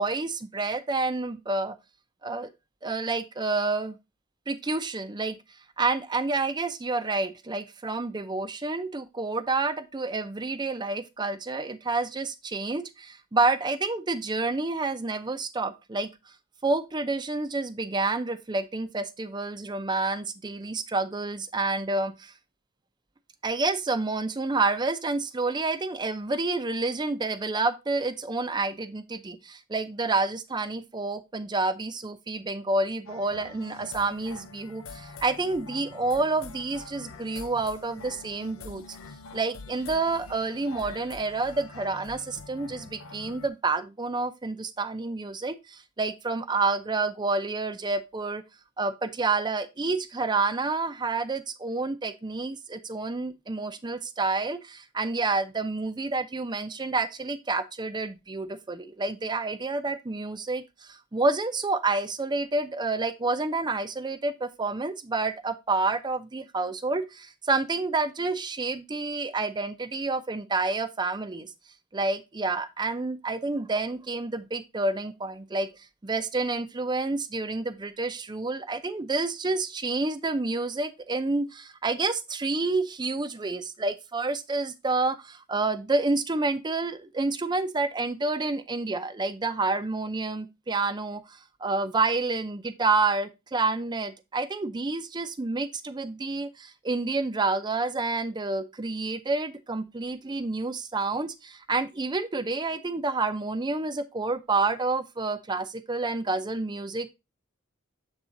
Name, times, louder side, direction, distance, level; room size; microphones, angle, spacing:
voice 1, 0.0-1.8 2.2-2.5 2.8-4.0 4.5-5.4 5.8-16.1 16.6-22.3 23.4-38.8 39.3-48.4 48.8-71.5 71.9-75.7 76.0-107.1, right 3 dB, 20° right, 0.5 m, -29 dB
sound 1, 33.1-43.5, left 4 dB, 70° left, 0.6 m, -45 dB
7.1 x 3.6 x 3.8 m
head